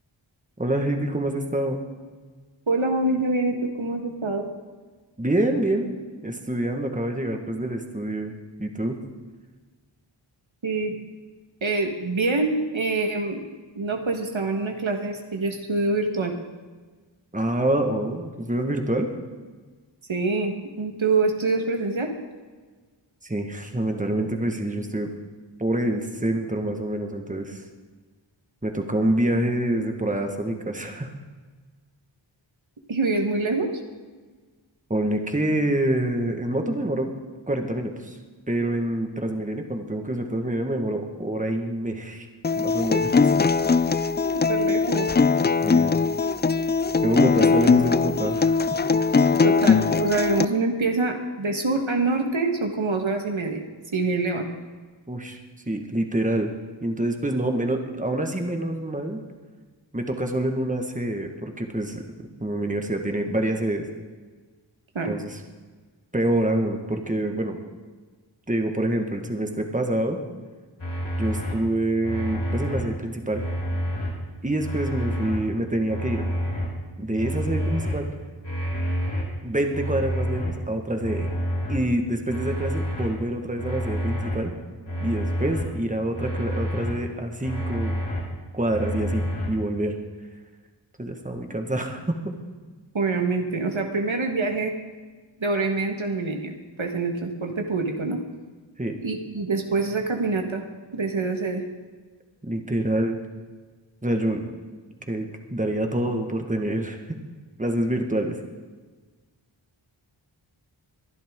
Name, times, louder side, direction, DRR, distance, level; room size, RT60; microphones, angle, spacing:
voice 1, 0.6-1.8 5.2-5.9 6.2-8.3 8.6-9.0 17.3-19.1 23.3-25.1 25.6-27.6 28.6-31.1 34.9-37.1 37.5-38.2 38.5-42.3 42.5-43.2 45.6-45.9 47.0-48.8 55.1-55.4 55.7-56.5 56.8-59.2 59.9-62.0 62.4-63.9 65.0-65.4 66.1-67.6 68.5-70.2 71.2-73.4 74.4-76.3 77.0-78.1 79.4-81.3 81.7-84.5 85.0-88.0 88.5-89.9 91.0-92.2 98.8-99.0 102.4-103.2 104.0-104.4 105.1-107.2 107.6-108.4, right 1 dB, 15° right, 4 dB, 1.6 m, -26 dB
voice 2, 2.7-4.5 10.6-11.0 11.6-13.4 13.7-16.3 20.1-22.1 32.9-33.7 44.3-45.1 49.4-53.6 53.9-54.5 64.9-65.2 92.9-94.7 95.4-96.5 96.8-98.2 99.0-100.6 100.9-101.6, right 3 dB, 75° right, 3 dB, 1.6 m, -25 dB
Acoustic guitar, 42.4-50.5, left 4 dB, 25° left, 0.3 m, -20 dB
sound 1, 70.8-71.5 72.0-72.8 73.3-74.1 74.6-75.4 75.9-76.7 77.2-77.9 78.4-79.2 79.7-80.5 81.0-81.8 82.3-83.1 83.6-84.4 84.9-85.6 86.1-86.9 87.4-88.2 88.7-89.5, equal, 70° left, 3.6 m, -28 dB
22.5 x 11.5 x 3.8 m, 1.4 s
wide cardioid pair, 60°, 48 cm